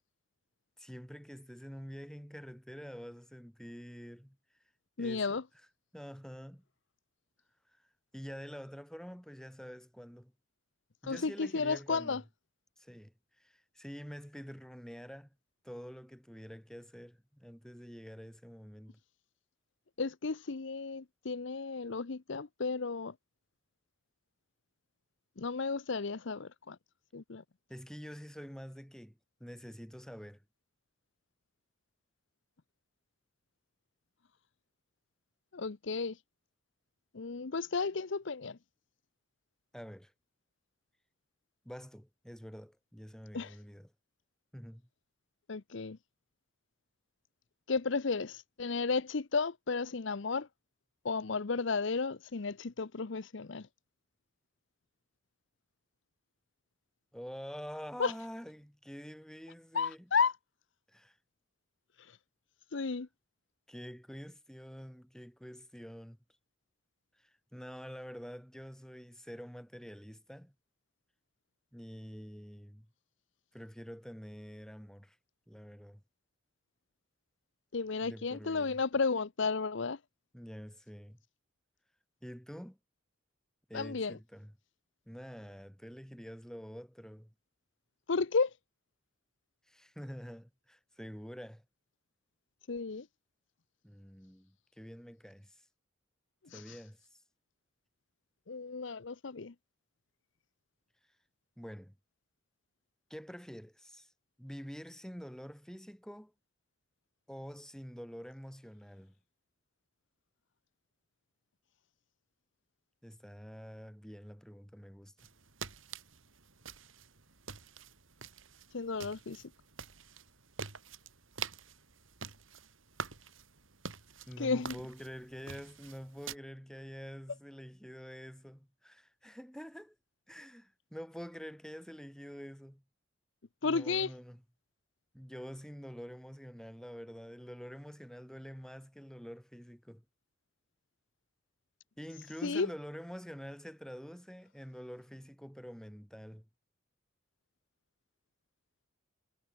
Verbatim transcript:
Siempre que estés en un viaje en carretera vas a sentir eso. Miedo. Ajá. Y ya de la otra forma, pues ya sabes cuándo. ¿Tú Yo sí sí quisieras elegiría cuándo. cuándo? Sí. Sí, me speedruneara todo lo que tuviera que hacer antes de llegar a ese momento. Es que sí tiene lógica, pero no me gustaría saber cuándo, simplemente. Es que yo sí soy más de que necesito saber. Ok. Mm, Pues cada quien su opinión. A ver, vas tú, es verdad, ya se me había olvidado. Ujú. Ok. ¿Qué prefieres? ¿Tener éxito pero sin amor o amor verdadero sin éxito profesional? ¡Ay, qué difícil! Sí. ¡Qué cuestión, qué cuestión! No, la verdad, yo soy cero materialista y prefiero tener amor, la verdad, Y mira, de ¿quién por te lo vino vida. a preguntar, verdad? Ya sé. ¿Y tú? También. Éxito. Nah, tú elegirías lo otro. ¿Por qué? Segura. Sí. Mm, qué bien me caes. ¿Sabías? No, no sabía. Bueno, ¿qué prefieres? ¿Vivir sin dolor físico o sin dolor emocional? Está bien la pregunta, me gusta. Sin dolor físico. ¿Qué? No puedo creer que hayas, no puedo creer que hayas elegido eso. No puedo creer que hayas elegido eso. ¿Por No, qué? no, no. Yo sin dolor emocional, la verdad. El dolor emocional duele más que el dolor físico. Incluso el Sí, dolor emocional se traduce en dolor físico, pero mental.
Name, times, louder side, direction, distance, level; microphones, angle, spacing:
voice 1, 0.8-4.4 5.0-5.4 5.9-6.6 8.1-10.3 11.0-12.2 12.8-15.3 15.6-19.0 27.7-30.4 39.7-40.1 41.6-43.9 44.5-44.8 57.1-60.1 60.9-61.2 63.7-66.2 67.2-70.5 71.7-72.9 73.5-75.2 75.5-76.0 78.0-78.8 80.3-81.2 82.2-82.8 83.7-84.5 85.1-87.3 89.7-91.6 93.8-95.6 96.5-97.2 101.6-102.0 103.1-104.1 104.4-106.3 107.3-109.1 113.0-115.1 124.3-130.0 130.3-132.8 133.6-134.4 135.1-140.0 142.0-146.5, equal, 5° left, 4.7 m, -47 dB
voice 2, 5.0-5.4 11.0-12.2 20.0-23.1 25.4-26.8 27.1-27.4 35.5-36.2 37.1-38.6 43.3-43.5 45.5-46.0 47.7-50.5 51.0-53.7 58.0-58.1 59.7-60.3 62.7-63.1 77.7-80.0 83.7-84.2 88.1-88.5 92.7-93.0 96.5-96.6 98.5-99.5 118.7-119.4 124.4-124.7 133.6-134.1 142.4-142.7, left 4 dB, 65° left, 0.7 m, -33 dB
sound 1, 115.2-126.4, right 6 dB, 80° right, 4.2 m, -47 dB
head